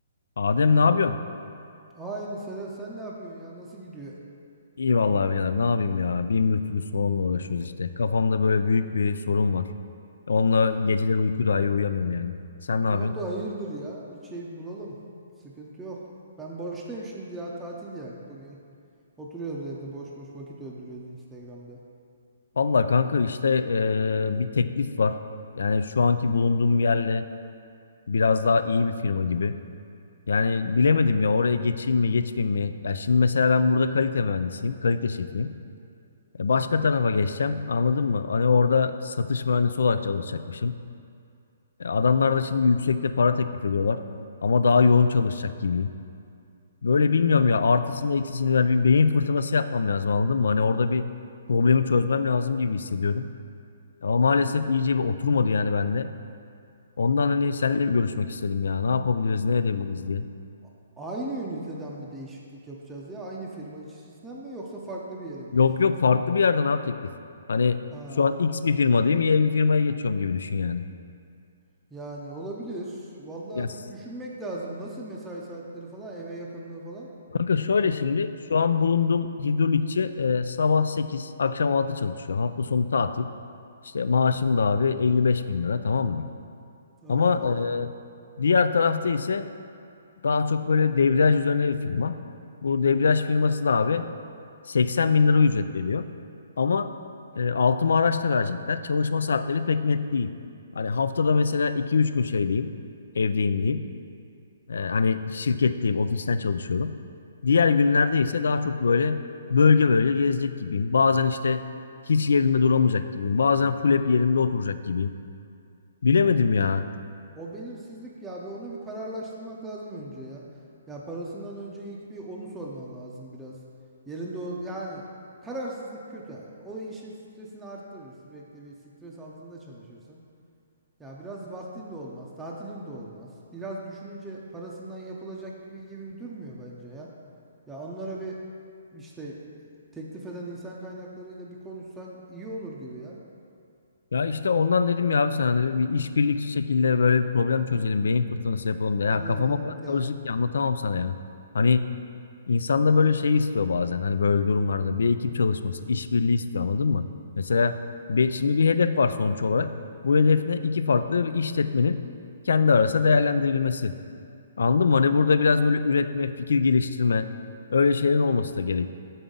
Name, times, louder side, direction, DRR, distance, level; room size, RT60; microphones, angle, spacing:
voice 1, 0.4-1.2 4.8-9.6 10.3-12.3 12.7-13.1 22.6-25.2 25.6-27.2 28.1-29.6 30.3-35.5 36.4-40.7 41.8-44.0 44.4-45.9 46.8-51.0 51.5-53.3 54.0-56.1 57.0-60.3 65.5-67.0 67.5-67.8 68.2-70.8 73.6-73.7 77.4-83.3 83.8-86.3 87.1-87.9 88.4-89.5 90.2-92.1 92.6-94.0 94.7-96.1 96.6-96.9 97.4-100.3 100.8-102.7 103.2-103.8 104.7-106.9 107.4-109.2 109.5-111.6 112.1-115.1 116.0-116.9 144.1-151.1 151.5-151.8 152.5-157.0 157.4-157.8 158.1-159.7 160.0-162.0 162.5-163.9 164.6-167.3 167.7-168.9, left 5 dB, 80° left, 12 dB, 0.3 m, -23 dB
voice 2, 1.9-4.2 12.9-15.0 15.4-16.0 16.4-18.6 19.2-21.8 59.4-59.6 61.0-65.9 67.9-68.4 71.9-77.1 77.8-78.1 87.0-87.6 116.6-116.7 117.3-120.5 120.9-123.6 124.1-125.1 125.4-128.7 129.0-130.2 131.0-137.1 137.7-138.4 138.9-139.4 139.9-143.2 149.0-150.1, right 2 dB, 10° right, -4 dB, 0.6 m, -38 dB
6.9 x 5.4 x 3.7 m, 2.4 s
hypercardioid pair, 160°, 0 cm